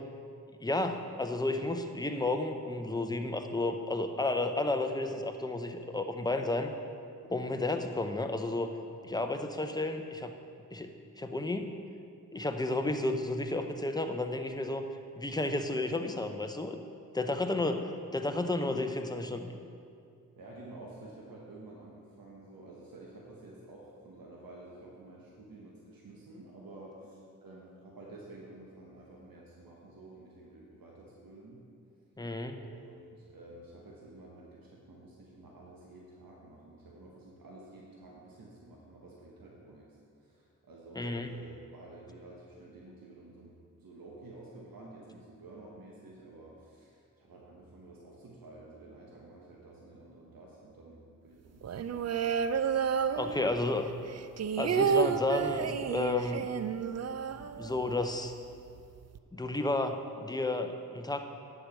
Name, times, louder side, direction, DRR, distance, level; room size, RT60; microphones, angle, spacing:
voice 1, 0.6-6.7 7.3-8.7 9.0-10.3 10.7-10.9 11.2-11.7 12.3-14.8 15.2-16.8 17.1-19.6 32.2-32.6 41.0-41.3 53.1-53.9 54.6-56.5 57.4-58.3 59.3-61.2, left 2 dB, 10° left, 6 dB, 0.7 m, -32 dB
voice 2, 20.4-31.6 32.5-52.4 53.0-53.4, right 2 dB, 85° right, -3 dB, 1.1 m, -51 dB
'Do you believe in love', 51.6-53.8 54.1-58.0 58.3-58.4 58.7-59.2, right 6 dB, 50° right, 0.4 m, -31 dB
9.7 x 4.9 x 6.4 m, 2.4 s
cardioid pair, 50°, 34 cm